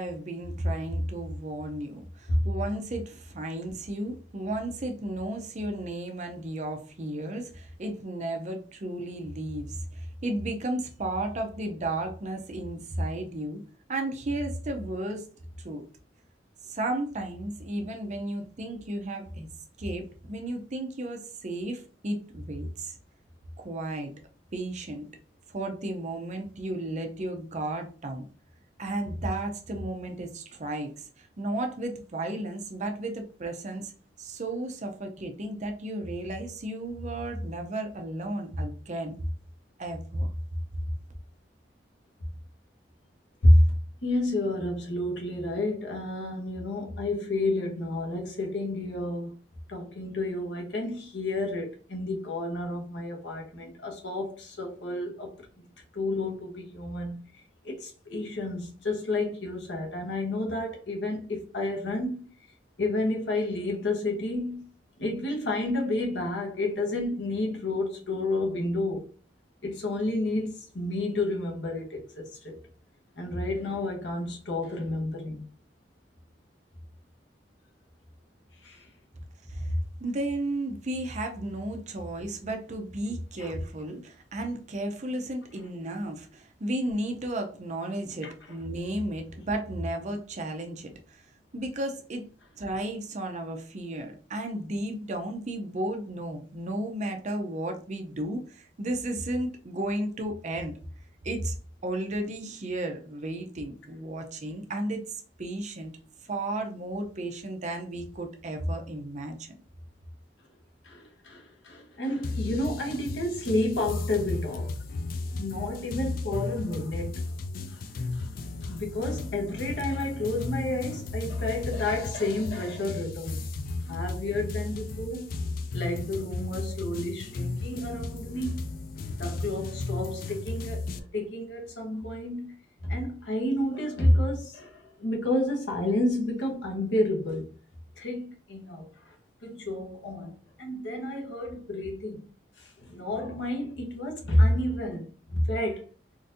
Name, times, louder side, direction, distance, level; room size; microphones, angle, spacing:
voice 1, 0.0-13.6 13.9-15.2 15.6-15.8 16.7-19.5 19.8-23.0 23.6-24.1 24.5-25.1 25.5-28.3 28.8-33.9 34.2-39.2 39.8-40.3 79.5-91.2 91.5-92.3 92.6-100.7 101.2-101.5 101.8-105.0 105.4-105.9 106.3-109.5, right 1 dB, 45° right, 0.6 m, -33 dB
voice 2, 44.0-49.4 49.7-55.4 55.9-62.3 62.8-64.6 65.0-69.0 69.6-72.6 73.2-75.4 78.6-78.9 83.4-83.5 88.2-88.3 110.8-114.7 115.4-117.2 117.7-117.8 118.1-118.3 118.6-123.5 123.9-125.3 125.7-128.6 129.2-132.6 132.8-137.5 138.0-139.2 139.4-142.2 142.6-145.8, left 1 dB, 90° left, 1.0 m, -30 dB
sound 1, 112.2-131.0, left 3 dB, 55° left, 0.4 m, -34 dB
3.8 x 2.6 x 2.6 m
head